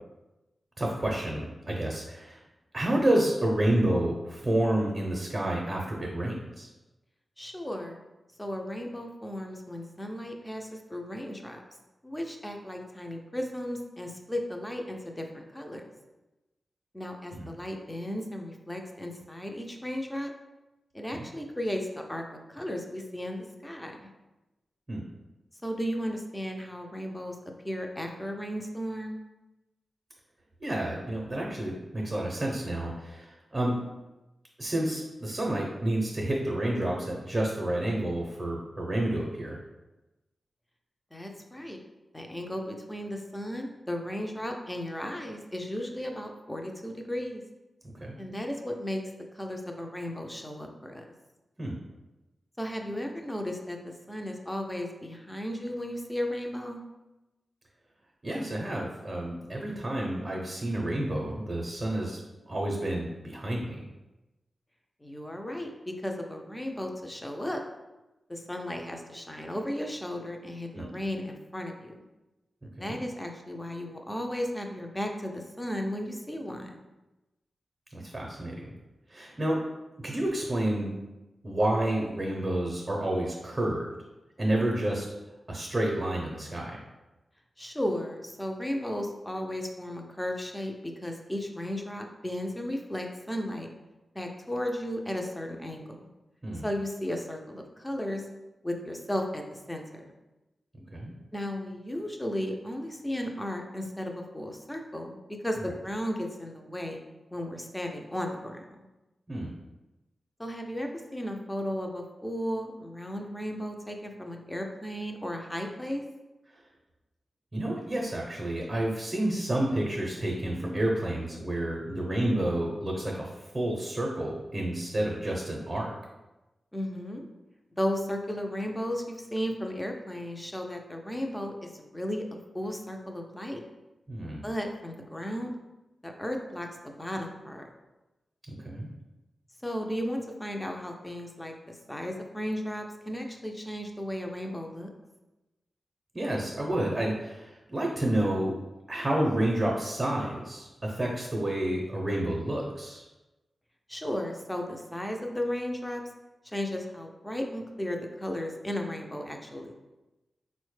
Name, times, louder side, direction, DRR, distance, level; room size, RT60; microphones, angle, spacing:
voice 1, 0.8-2.4 2.7-6.7 17.3-17.5 21.1-21.3 24.9-25.0 30.6-33.8 34.6-39.6 48.0-48.2 51.6-51.7 58.2-62.2 62.5-63.8 70.7-70.9 72.8-73.0 77.9-78.7 79.1-79.6 80.0-80.9 81.4-83.9 84.4-85.1 85.5-86.8 96.4-96.6 100.9-101.1 109.3-109.5 117.5-125.9 134.1-134.4 138.5-138.9 146.1-148.6 148.9-153.0, right 1 dB, 30° right, -2 dB, 0.6 m, -29 dB
voice 2, 7.4-8.0 8.4-11.6 12.0-15.8 16.9-20.3 20.9-22.2 22.5-24.1 25.6-27.4 27.6-29.2 41.1-41.8 42.1-47.4 48.2-49.0 49.4-51.0 52.6-56.8 65.0-67.6 68.3-72.0 72.6-76.8 87.6-93.7 94.1-96.1 96.6-98.2 98.6-100.1 101.3-107.0 107.3-108.6 110.4-116.0 126.7-127.3 127.8-133.6 134.4-135.5 136.0-137.6 139.6-144.9 153.9-156.0 156.4-159.7, equal, 15° left, 3 dB, 0.4 m, -35 dB
3.9 x 2.1 x 3.2 m, 1.0 s
cardioid pair, 70°, 0 cm